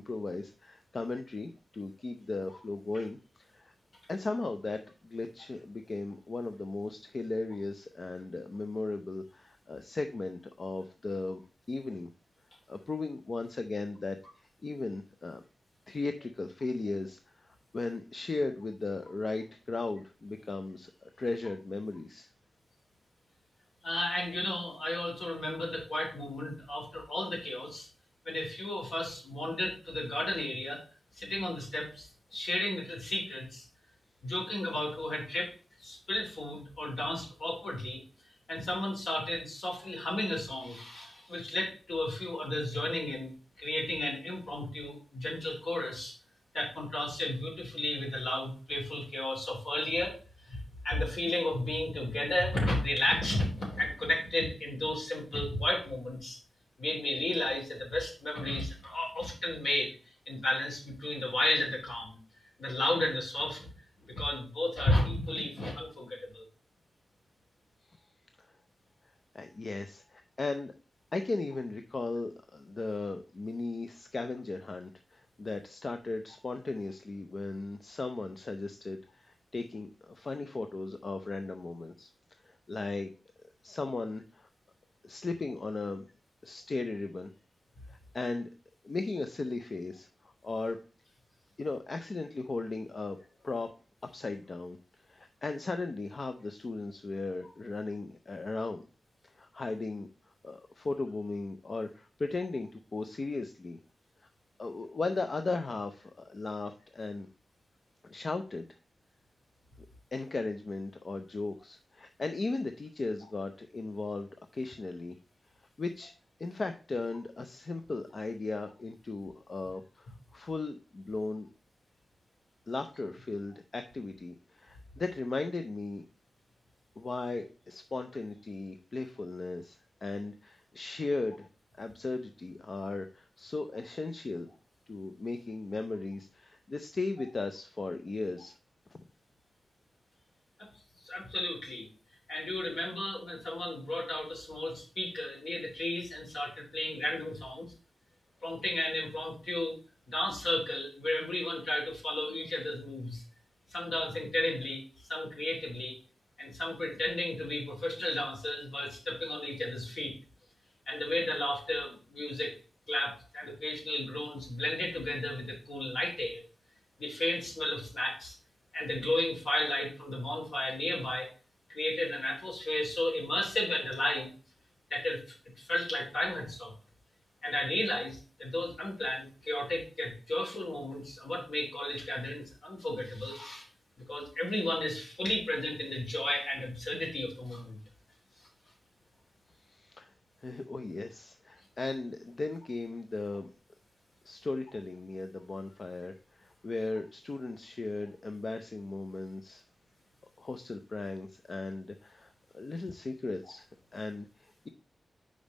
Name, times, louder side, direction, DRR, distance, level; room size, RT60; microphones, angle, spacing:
voice 1, 0.0-3.7 4.1-11.4 11.7-12.1 12.7-15.4 15.9-22.3 67.9-68.0 68.4-68.5 69.3-70.7 71.1-83.1 83.6-84.5 85.0-86.1 86.4-87.3 87.9-88.5 88.8-90.8 91.6-93.2 93.4-93.7 94.1-94.8 95.0-98.9 99.3-100.1 100.4-103.8 104.6-107.3 108.0-108.7 110.1-115.2 115.6-116.1 116.4-121.5 122.7-126.1 127.0-131.5 131.8-134.5 134.9-138.5 138.9-139.0 189.7-190.1 190.4-193.5 194.2-199.6 200.4-203.7 203.9-204.7, left 3 dB, 40° left, 8 dB, 0.5 m, -37 dB
voice 2, 23.8-27.9 28.2-30.8 31.1-33.6 34.2-35.5 35.8-38.0 38.5-43.3 43.6-46.1 46.5-50.1 50.5-50.6 50.8-56.4 56.8-59.9 60.3-62.2 62.6-63.7 64.1-66.4 140.6-140.7 141.0-141.9 142.3-147.7 148.4-149.7 150.1-153.2 153.7-154.8 155.1-156.0 156.4-160.1 160.9-162.5 162.9-166.4 167.0-168.3 168.7-171.3 171.7-174.3 174.9-175.2 175.6-176.7 177.4-183.7 184.1-187.8, left 1 dB, 60° left, -1 dB, 3.2 m, -33 dB
5.3 x 5.0 x 5.2 m, 0.36 s
wide cardioid pair, 180°, 0 cm